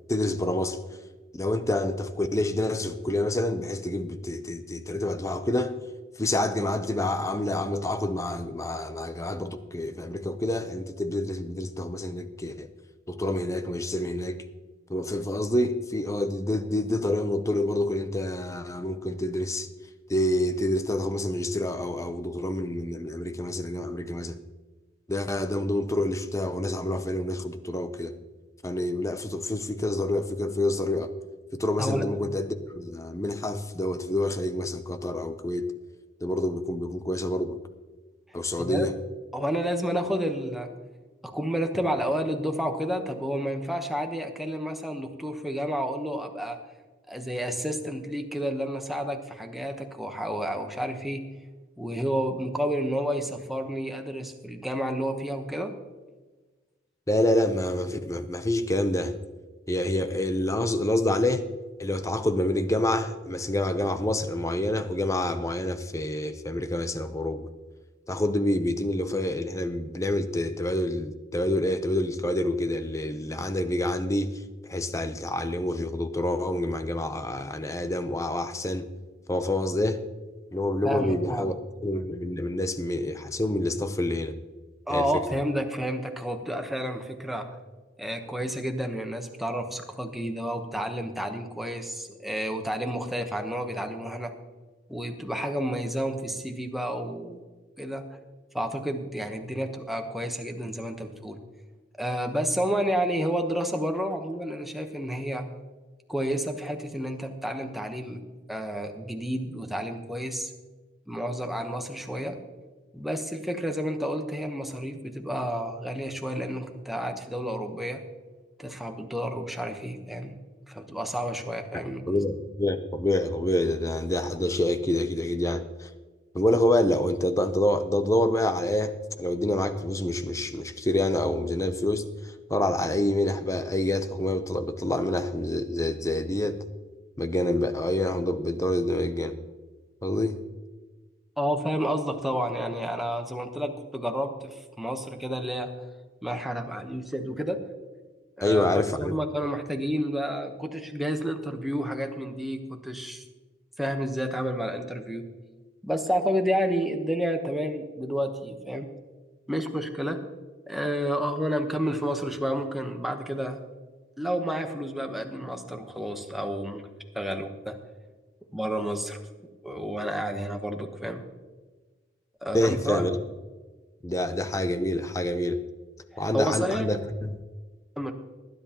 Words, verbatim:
تدرس بره مصر. لو انت انت في كليه شديده نفسك في الكليه مثلا، بحيث تجيب ت- ت- ت- ترتب ادفع وكده. في ساعات جامعات بتبقى عامله عامله تعاقد مع مع مع جامعات برضو في امريكا وكده، انت بتدرس بتدرس تاخد مثلا هناك دكتوراه من هناك، ماجستير من هناك. في في- في قصدي في اه دي, دي, دي, دي طريقه من الطرق برضو اللي انت ممكن تدرس ت- تدرس تاخد مثلا ماجستير او او دكتوراه من من من امريكا مثلا، جامعه امريكا مثلا. ده ده من ضمن الطرق اللي شفتها وناس عملوها فعلا، وناس خدوا دكتوراه وكده. يعني لا، في في في كذا طريقه، في كذا في كذا طريقه. في طرق مثلا انت هو ممكن تقدم منحه في دوت في دول الخليج مثلا قطر او الكويت. ده برضه بيكون بيكون كويسه برضه، او هو السعوديه. انا هو انا لازم أنا اخد ال... اكون مرتب على اوائل الدفعه وكده. طب هو ما ينفعش عادي اكلم مثلا دكتور في جامعه اقول له ابقى زي اسيستنت ليك كده، اللي انا اساعدك في حاجاتك وح- ومش عارف ايه، وهو مقابل ان هو يسفرني ادرس في الجامعه اللي هو فيها وكده؟ لا لا لا، ما ما, في ما ما فيش الكلام ده. هي هي اللي قصد اللي قصد عليه، اللي هو تعاقد ما بين الجامعه مثلا، جامعه جامعه في مصر معينه وجامعه معينه في في امريكا مثلا في اوروبا. التعاقد ده بي- بيتم اللي هو فيه اللي احنا بنعمل ت- تبادل تبادل ايه تبادل الكوادر وكده، اللي اللي عندك بيجي عندي، بحيث تع- تعلمه وياخد دكتوراه مع جامعه عن ادم واحسن. فهو فاهم قصدي ايه؟ اللي هو اللي هو بي- فاهمك بيحاول اه. من من من الناس، من- يحسنوا من الاستاف اللي هنا. هي اه اه، الفكره. فهمتك فهمتك. هو بتبقى فعلا فكرة آه، كويسة جدا ان الناس بتعرف ثقافات جديدة بقى، وبتتعلم تعليم كويس آه، وتعليم مختلف عن ما بيتعلموه هنا، وبتبقى حاجة مميزاهم في السي في بقى وكده. فأعتقد يعني الدنيا بتبقى كويسة جدا زي ما انت بتقول. آه، بس عموما يعني هو الدراسة بره عموما أنا شايف إن هي كويسة في حتة إن أنت بتتعلم تعليم آه، جديد وتعليم كويس، معظم عن مصر شوية. بس الفكرة زي ما انت قلت هي المصاريف بتبقى غالية شوية، لأنك انت قاعد في دولة أوروبية تدفع بالدولار ومش عارف ايه، فاهم؟ فبتبقى صعبة شوية، فاهم؟ طبيعي طبيعي طبيعي طبيعي، ده ده ده ده شيء اكيد اكيد اكيد يعني. بقول لك هو بقى، لو انت انت دور ده تدور بقى على ايه، لو الدنيا معاك فلوس مش مش مش كتير يعني، او ميزانيه فلوس، دور على على اي منح بقى، اي جهات حكوميه بتطلع بتطلع منح زي زي زي ديت مجانا بقى، او اي منح بالدورة دي مجانا. قصدي. اه فاهم قصدك طبعا. يعني أنا زي ما قلت لك كنت جربت في مصر كده اللي هي منحة تبع اليو سيد وكده. آه ايوه عارف بس عارف. هم كانوا محتاجين بقى، كنتش جاهز للانترفيو وحاجات من دي، كنتش فاهم ازاي اتعامل مع الانترفيو. بس اعتقد يعني الدنيا تمام دلوقتي، فاهم؟ مش مشكلة. اه آه، هو انا مكمل في مصر شوية، ممكن بعد كده لو معايا فلوس بقى بقدم ماستر وخلاص، او ممكن اشتغل وكده بره مصر وانا قاعد هنا برضك، فاهم؟ آه فاهم انت فاهم إيه؟ ده ده حاجه جميله، حاجه جميله. وعندك هو عندك صحيح. عندك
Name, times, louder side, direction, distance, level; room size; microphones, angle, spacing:
voice 1, 0.1-0.8 1.3-5.7 6.2-12.7 13.1-14.4 14.9-19.7 20.1-24.4 25.1-28.2 28.6-31.1 31.5-35.7 36.2-37.6 38.3-38.9 57.1-59.1 59.7-61.5 61.8-67.5 68.1-78.9 79.3-80.0 80.5-81.5 81.8-84.4 84.9-85.2 121.7-125.9 126.3-136.6 137.2-139.4 140.0-140.4 148.4-149.1 172.5-173.1 174.0-175.6 176.2-177.4, left 1 dB, 15° left, 0.6 m, -27 dB
voice 2, 39.3-40.7 41.2-46.6 47.1-51.2 51.8-55.7 80.8-81.5 84.9-87.5 88.0-94.3 94.9-97.4 97.8-98.0 98.5-101.4 102.0-105.4 106.1-108.2 108.5-110.5 111.1-112.4 112.9-118.0 118.6-120.4 120.7-122.1 141.4-145.7 146.2-147.6 148.4-153.2 153.8-155.3 155.8-158.9 159.5-160.2 160.7-163.6 164.2-166.8 167.1-167.8 168.5-169.2 169.6-171.2 172.4-173.0 176.1-177.0 178.0-178.1, equal, ahead, 1.0 m, -30 dB
19.5 x 10.5 x 2.9 m
head